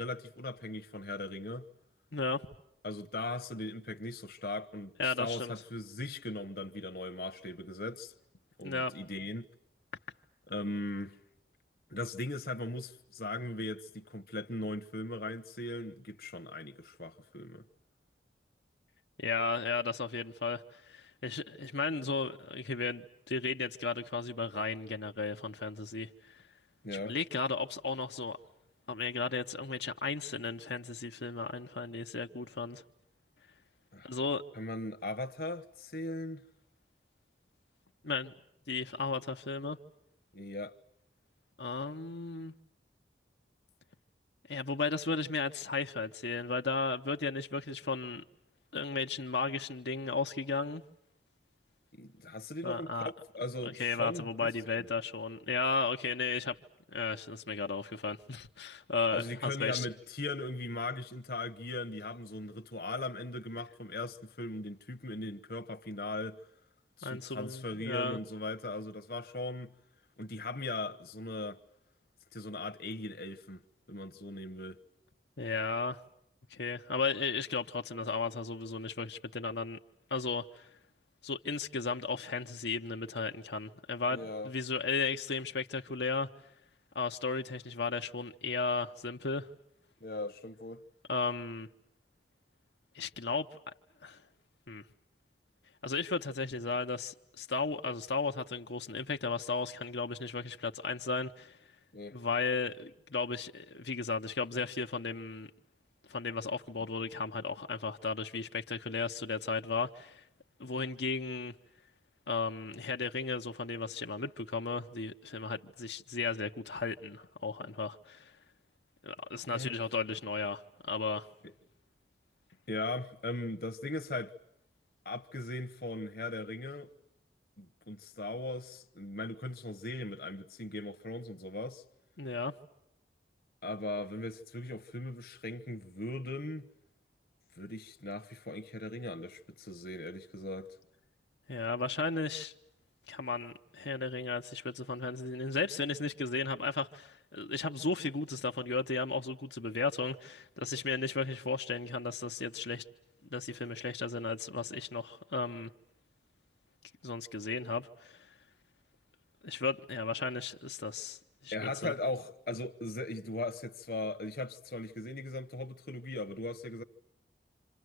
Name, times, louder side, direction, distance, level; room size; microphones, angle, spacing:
voice 1, 0.0-1.7 2.8-8.1 8.6-9.5 10.5-11.2 11.9-17.6 26.8-27.1 33.9-34.1 34.5-36.4 40.3-40.8 51.9-52.9 53.3-54.3 54.7-54.9 59.1-66.4 67.0-69.7 70.2-71.6 72.3-73.6 73.9-74.8 84.1-84.5 90.0-90.8 101.9-102.1 119.5-119.7 122.7-124.3 125.0-126.9 127.6-131.8 133.6-136.7 137.6-140.7 161.5-166.8, left 2 dB, 55° left, 1.2 m, -39 dB
voice 2, 2.1-2.4 5.0-5.5 8.6-8.9 19.2-26.4 26.9-28.4 28.9-32.8 34.0-34.4 38.0-38.3 38.7-39.8 41.6-42.5 44.5-48.2 48.7-50.8 52.6-53.1 53.8-56.6 56.9-59.9 67.0-68.2 75.4-76.0 76.5-79.8 80.1-80.7 81.2-86.3 86.9-89.5 91.1-91.7 92.9-93.5 94.0-94.2 94.7-94.8 95.8-101.6 102.1-105.5 106.1-110.2 110.6-111.5 112.3-118.3 119.0-121.3 132.2-132.5 141.5-142.5 143.1-152.8 153.3-155.7 157.0-158.3 159.4-161.9, left 4 dB, 85° left, 1.0 m, -35 dB
27.5 x 27.0 x 8.0 m
head